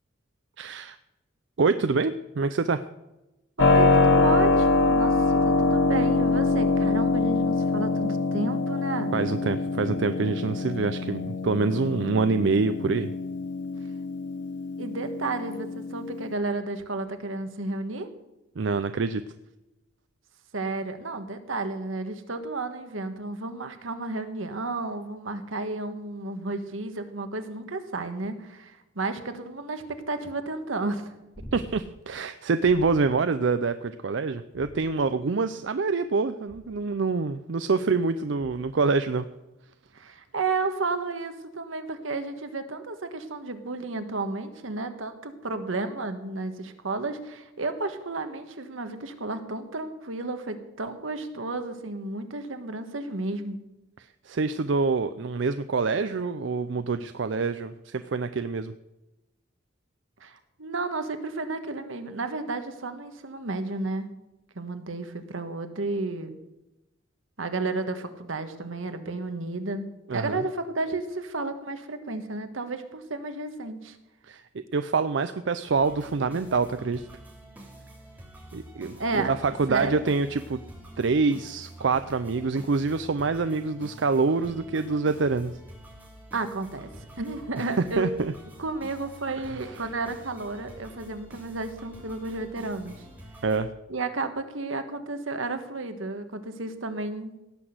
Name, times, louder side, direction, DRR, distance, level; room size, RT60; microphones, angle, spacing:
voice 1, 0.6-1.0 1.6-2.8 9.1-13.1 18.6-19.2 31.5-39.3 54.2-58.7 70.1-70.4 74.3-77.1 78.5-80.6 81.0-85.6 87.6-88.3 89.4-89.6 93.4-93.7, right 4 dB, 65° right, 11 dB, 0.5 m, -26 dB
Keyboard (musical), 3.6-16.3, left 3 dB, 60° left, 0.9 m, -24 dB
voice 2, 3.6-9.1 14.8-18.1 20.5-31.1 39.9-53.6 60.2-64.1 64.5-66.3 67.4-74.0 79.0-79.3 79.7-80.0 86.3-86.9 87.2-88.1 88.6-93.0 93.9-97.3, right 3 dB, 80° right, 8 dB, 1.3 m, -32 dB
sound 1, 31.3-32.0 32.7-33.2 34.5-35.2 36.5-36.9 38.4-38.8 41.2-41.3, equal, 30° left, 2.0 m, -46 dB
sound 2, 75.7-93.6, right 1 dB, 10° right, 2.8 m, -47 dB
17.0 x 6.1 x 7.9 m, 0.97 s
head